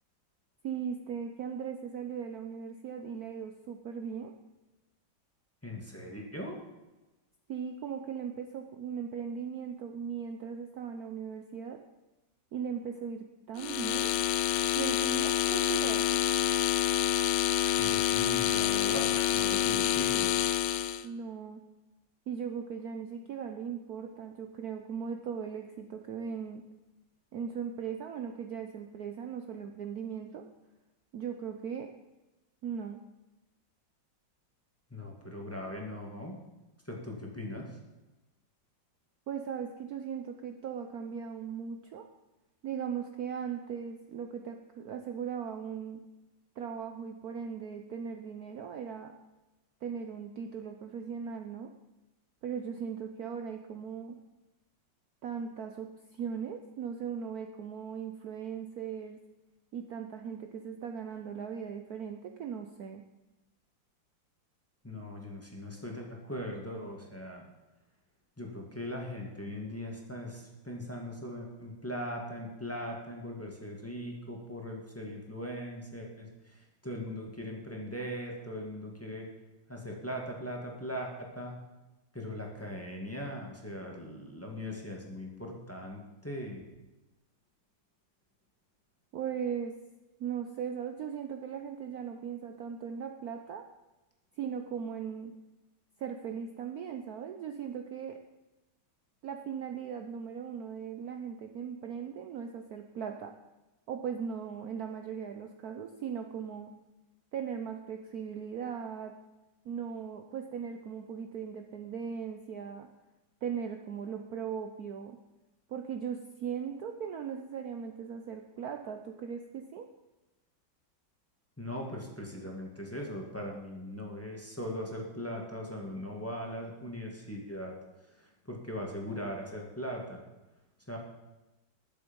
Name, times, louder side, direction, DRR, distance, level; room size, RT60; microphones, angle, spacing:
voice 1, 0.6-4.3 7.5-11.8 12.5-14.1 14.8-16.2 21.0-21.6 22.3-26.6 27.3-30.4 31.1-31.9 32.6-33.0 39.3-42.1 42.6-46.0 46.6-49.1 49.8-51.7 52.4-54.2 55.2-59.2 59.7-63.0 89.1-89.7 90.2-93.6 94.4-95.3 96.0-98.2 99.2-103.3 103.9-106.7 107.3-109.1 109.6-112.9 113.4-115.2 115.7-119.9, right 7 dB, 60° right, 5 dB, 1.1 m, -38 dB
voice 2, 5.6-6.6 17.8-20.4 34.9-36.3 36.9-37.8 64.8-67.4 68.4-79.3 79.7-81.6 82.1-86.7 121.6-127.8 128.2-130.2 130.9-131.0, equal, 5° left, -1 dB, 1.9 m, -40 dB
sound 1, 13.6-21.1, left 12 dB, 85° left, 1.4 m, -27 dB
19.5 x 7.6 x 5.3 m, 1.1 s
omnidirectional pair, 2.1 m